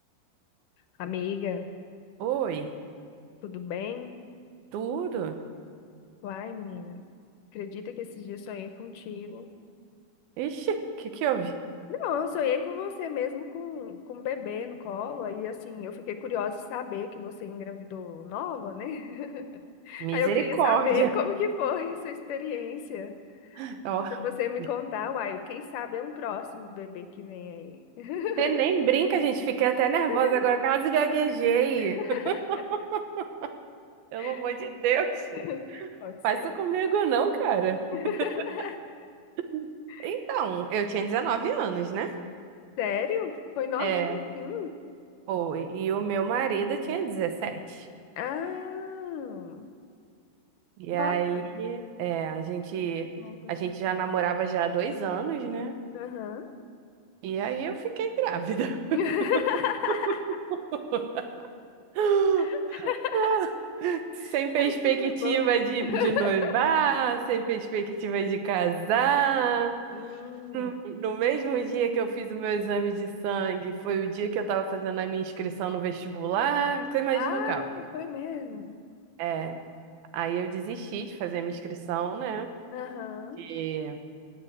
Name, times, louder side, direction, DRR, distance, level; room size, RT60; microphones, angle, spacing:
voice 1, 1.0-1.7 3.4-4.1 6.2-7.1 7.5-9.5 11.9-19.5 19.9-23.1 23.4-23.7 24.1-28.7 30.1-30.5 31.8-32.4 34.2-34.4 35.3-36.6 37.9-38.8 39.9-40.1 42.8-44.7 48.2-49.7 50.9-51.5 52.8-53.6 55.9-56.5 58.9-60.2 62.4-63.3 64.2-65.5 65.8-66.5 69.9-70.7 77.1-78.7 82.7-83.4, left 8 dB, 75° left, 7 dB, 2.1 m, -33 dB
voice 2, 2.2-2.7 4.7-5.4 10.4-11.5 20.0-21.1 23.6-24.2 28.4-32.0 32.3-33.5 34.1-35.1 35.7-35.9 36.2-37.8 39.5-39.7 40.0-42.1 43.8-44.2 45.3-47.9 50.8-53.1 53.5-55.8 57.2-59.0 59.9-60.0 60.5-61.3 62.0-63.5 63.8-69.8 70.5-77.7 79.2-79.6 80.1-82.5 83.4-84.0, right 7 dB, 85° right, 7 dB, 2.8 m, -27 dB
16.5 x 7.8 x 9.0 m, 2.3 s
omnidirectional pair, 4.2 m